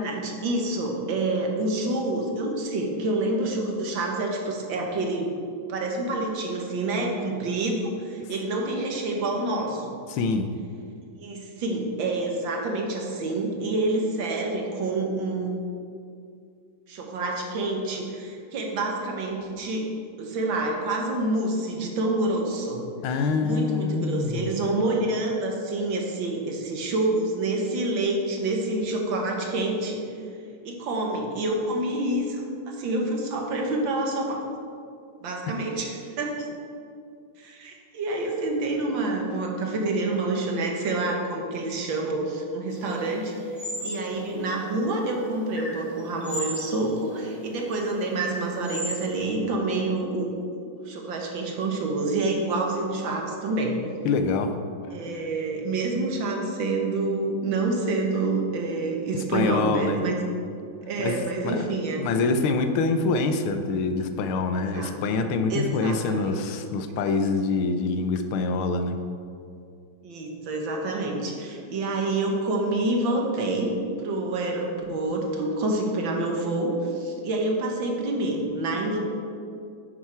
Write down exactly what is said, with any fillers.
Isso, eh, os churros, eu não sei, que eu lembro o churros do Chaves é tipo é aquele parece um palitinho assim, né, comprido, ele não tem recheio igual o nosso. Sim. E sim, é exatamente assim, e eles servem com um chocolate quente, que é basicamente, sei lá, é quase um mousse de tão grosso, muito, muito grosso. E eles vão Ah. molhando assim esse esse churros nesse leite, nesse chocolate quente e comem. E eu comi isso, assim, eu fui só pra eu fui pra lá só pra comer, basicamente. E aí eu sentei numa numa cafeteria, numa lanchonete, sei lá como que eles chamam, um restaurante, e aí na rua eu comprei o pão com jamón e o suco, e depois andei mais umas horinhas ali e tomei o o o chocolate quente com churros, e é igualzinho o Chaves também. Que legal. Eh, mesmo o Chaves sendo não sendo, eh, espanhol, Espanhol, né, né. mas é, Mas mas ma enfim, é mas eles têm muita influência de de espanhol, né. A Exato, Espanha tem muita influência nos exatamente. nos países de de língua espanhola, né. Isso, exatamente. E aí eu comi e voltei para o aeroporto, consegui pegar meu voo, e aí eu passei primeiro na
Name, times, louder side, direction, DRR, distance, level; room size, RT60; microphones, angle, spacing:
voice 1, 0.0-5.3 5.7-9.9 11.2-15.6 16.9-19.9 20.2-22.8 23.4-30.0 30.6-34.4 35.2-36.5 37.4-43.3 43.8-53.8 54.9-60.2 60.9-62.0 64.5-64.9 65.5-66.4 70.0-79.0, right 2 dB, 65° right, 1 dB, 1.9 m, -27 dB
voice 2, 10.1-10.5 23.0-24.5 54.0-54.5 59.3-60.0 61.0-61.7 62.0-69.0, left 4 dB, 85° left, 7 dB, 1.6 m, -25 dB
sound 1, 42.7-49.2, left 1 dB, 35° left, 1.9 m, -38 dB
10.0 x 7.1 x 4.4 m, 2.4 s
omnidirectional pair, 2.3 m